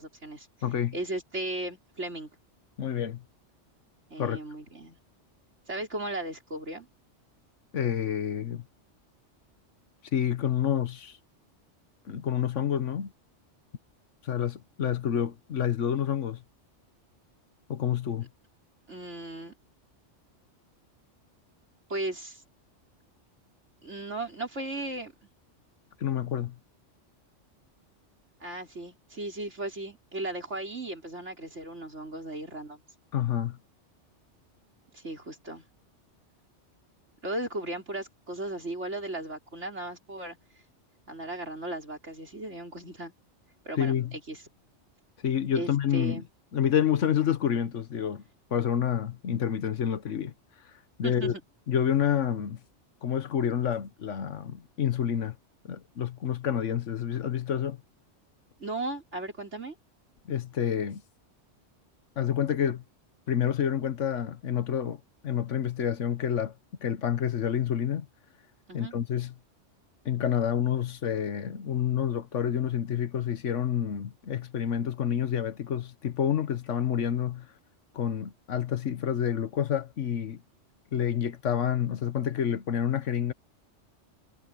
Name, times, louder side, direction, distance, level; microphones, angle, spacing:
voice 1, 0.0-0.5 0.9-2.3 4.1-5.0 5.7-6.9 18.9-19.5 21.9-22.4 23.8-25.1 28.4-32.8 34.9-35.7 37.2-40.4 41.1-43.1 43.6-44.4 45.5-46.3 51.0-51.4 58.6-59.7 68.7-68.9, right 2 dB, 70° right, 6.0 m, -36 dB
voice 2, 0.6-0.9 2.8-3.2 4.2-4.4 7.7-8.6 10.1-11.2 12.1-13.1 14.2-16.4 17.7-18.3 26.0-26.6 33.1-33.6 43.8-44.2 45.2-46.2 46.5-48.2 48.5-50.3 51.0-51.3 51.7-52.6 53.0-55.4 55.7-57.8 60.3-61.0 62.2-62.8 63.3-66.5 66.8-68.1 68.7-69.3 70.0-77.5 77.9-80.4 80.9-83.3, left 9 dB, 85° left, 1.4 m, -28 dB
omnidirectional pair, 1.2 m